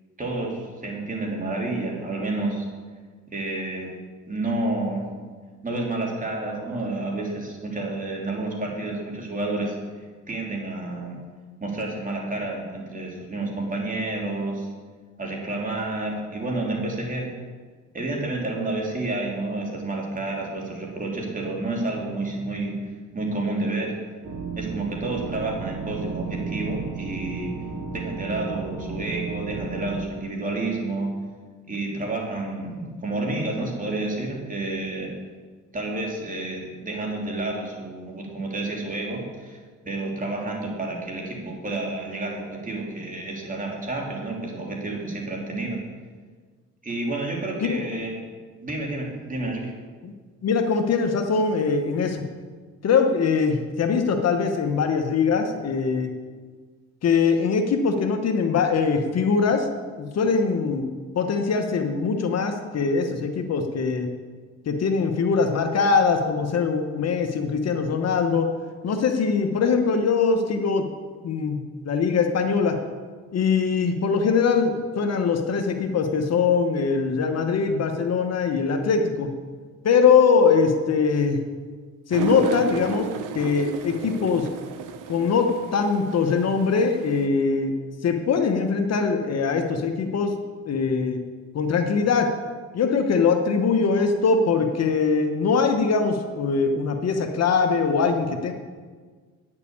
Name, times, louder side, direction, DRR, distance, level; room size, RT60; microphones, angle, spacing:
voice 1, 0.2-2.6 3.3-3.9 4.3-5.0 5.6-9.7 10.3-11.2 11.6-14.7 15.2-17.3 17.9-22.8 23.1-23.9 24.6-27.5 27.9-31.1 31.7-35.1 35.7-39.6 39.8-45.8 46.8-48.1 48.6-49.7, right 2 dB, 25° right, -1 dB, 3.1 m, -30 dB
sound 1, 24.2-30.0, right 5 dB, 65° right, 1.2 m, -33 dB
voice 2, 50.4-52.2 52.8-56.1 57.0-59.7 60.0-64.1 64.7-68.5 68.8-70.9 71.2-71.6 71.8-72.8 73.3-79.3 79.8-81.4 82.1-83.1 83.3-84.5 85.1-87.7 88.0-90.3 90.7-91.2 91.5-92.3 92.7-98.5, left 5 dB, 55° left, 5 dB, 1.2 m, -22 dB
sound 2, 82.1-87.2, right 7 dB, 85° right, 1.0 m, -33 dB
9.8 x 6.8 x 8.6 m, 1.5 s
cardioid pair, 90°, 30 cm